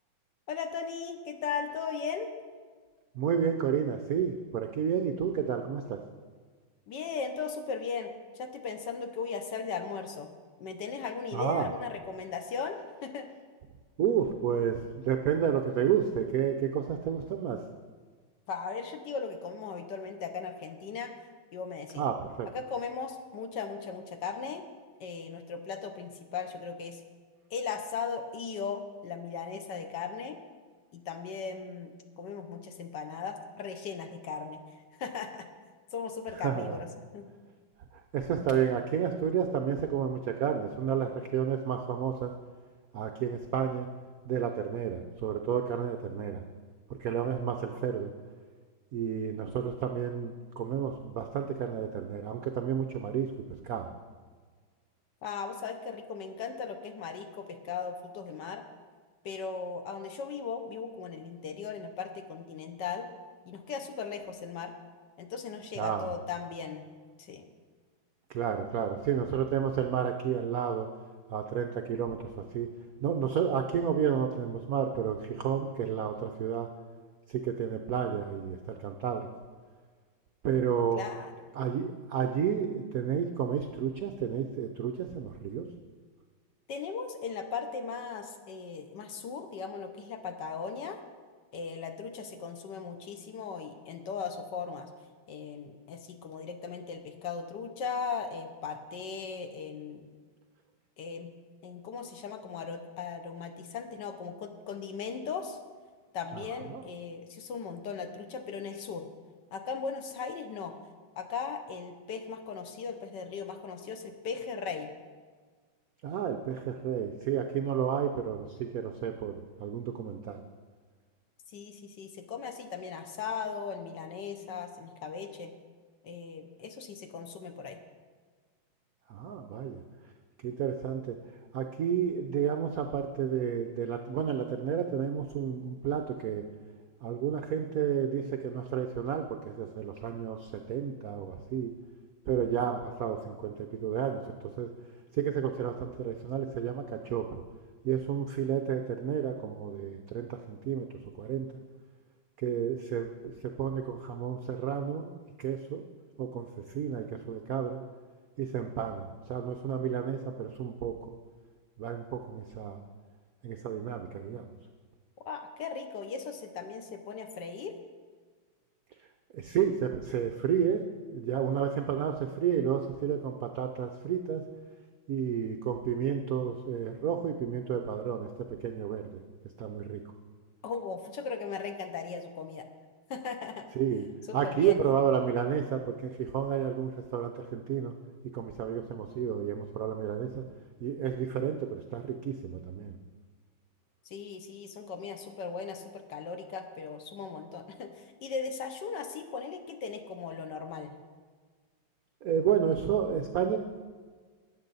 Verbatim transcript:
Hola Tony, ¿qué tal? ¿Todo bien? Muy bien, Corina, sí, por aquí bien. ¿Y tú qué tal? ¿Cómo estás? Bien, todo súper bien. Ya estoy pensando qué voy a hacer de almuerzo. ¿Me tenés alguna idea, alguna Ah, recomendación? uff, pues depende de lo que te guste. ¿Qué, qué cosas te gustan más? Pa, a ver, yo te digo lo que comemos habitualmente acá en Argentina y vos me decís. Ah, Acá perfecto. comemos mucha, mucha, mucha carne. Eh, nuestro plato principal yo creo que es el asado y o la milanesa de carne. Y también comemos muchas empanadas rellenas de carne. Somos súper carnívoros. Eso está bien. Aquí en Asturias también se come mucha carne. Es una de las regiones más famosas aquí en España de la ternera, sobre todo carne de ternera, porque León es más el cerdo. Y nosotros también comemos bastante carne de ternera, aunque también mucho marisco y pescado. Ah, vos sabés qué rico, me encanta lo que es marisco, pescado, frutos de mar, pero a donde yo vivo, vivo como en el interior, en la parte continental, y nos queda súper lejos el mar, entonces no llega todo Ah, tan bien, sí. claro, claro. Sí, nosotros tenemos el mar aquí al lado, a treinta kilómetros así. No, nosotros, aquí en Oviedo no tenemos mar, pero en Gijón, que es la otra ciudad, sí que tiene playa y está el Cantábrico. Pero Claro. allí, allí tenéis, coméis truchas, tenéis eh, truchas en los ríos. Tenemos en la parte más, eh, más sur, digamos lo que es la Patagonia, eh, la trucha se consume muchísimo y en todas sus formas, eh, así como directamente el pescado trucha, eh, paté, en, en, en ¿cómo se llama? Como aro- aromatizantes, no, como co- condimentos, también Ajá. eh, se usa un montón la trucha, pero en el sur. Acá en Buenos Aires no. Acá el pez más conocido, el pez de río más conocido es el pejerrey. Ah, el pejerrey. Sí, aquí no lo hay, pero sí que lo sé por algún documental. Sí, sí, sí, se come así también asado, en milanesas, en escabeche. Eh, eso sí se consume por ahí. Ah, vaya, qué interesante. Aquí, digamos, aparte de, de la, bueno, en la ternera tenemos un, un plato que alguna gente dice que no es tradicional porque es desde los años setenta o así, pero ya han pasado cincuenta y pico de años, entonces sí que se considera bastante tradicional y se llama cachopo. Y es un filete de ternera como de treinta centímetros o cuarenta que se, se pone con jamón serrano y queso, o con cecina y queso de cabra, y se empana. O sea, no es una milanesa, pero es un poco, va un poco en esa, en esa dinámica, digamos. ¡Guau! ¡Qué rico! ¿Y eso se, también se pone a freír? Eh, Sí, se, se fríe, ya una vez empanado se fríe y luego se sirve con patatas fritas y con pimientos eh, rojo y pimiento de padrón, este pequeño verde, que está muy rico. Oh, yo creo que me reencantaría su comida. Sí, Súper aquí he bien. probado la milanesa porque en Gijón hay algún restaurante argentino y con mis amigos hemos ido y hemos probado la milanesa y es diferente, pero está riquísima también. Sí, sí, son comidas súper buenas, súper calóricas, pero suma un montón. Y de desayuno así, ponele que tenés como lo normal. Eh, bueno, eso, España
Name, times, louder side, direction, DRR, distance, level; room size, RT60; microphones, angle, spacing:
voice 1, 0.5-2.3 6.9-10.3 10.6-13.3 18.5-21.1 21.5-22.0 22.5-24.6 25.0-27.0 27.5-30.4 30.9-34.6 35.0-35.5 35.9-36.9 37.1-37.3 55.2-58.7 59.2-63.1 63.5-64.8 65.2-66.8 67.2-67.4 81.0-81.3 86.7-91.0 91.5-94.9 95.3-100.1 101.0-101.3 101.6-105.6 106.1-109.1 109.5-110.8 111.2-114.9 121.5-125.5 126.0-127.8 165.3-167.7 180.6-182.7 183.1-183.7 184.3-184.8 194.1-200.9, left 6 dB, 65° left, 7 dB, 1.3 m, -37 dB
voice 2, 3.1-6.0 11.3-11.7 14.0-17.6 22.0-22.5 36.4-36.8 38.1-42.3 42.9-43.9 44.2-46.4 46.9-48.1 48.9-53.3 53.6-53.9 65.8-66.1 68.3-70.9 71.3-72.7 73.0-76.7 77.3-79.3 80.4-81.0 81.5-85.7 106.3-106.4 106.7-106.8 116.0-120.4 129.1-129.8 130.4-131.2 131.5-136.5 137.0-141.7 142.3-144.2 144.6-144.7 145.1-147.4 147.8-150.9 151.2-151.5 152.4-155.1 155.4-155.8 156.2-157.8 158.4-161.2 161.8-162.8 163.4-164.4 169.3-170.8 171.1-174.5 175.1-179.2 179.6-180.0 183.8-184.1 184.3-187.9 188.3-190.4 190.8-192.9 202.2-203.6, right 8 dB, 80° right, 6 dB, 0.8 m, -31 dB
13.0 x 9.0 x 4.0 m, 1.5 s
omnidirectional pair, 2.2 m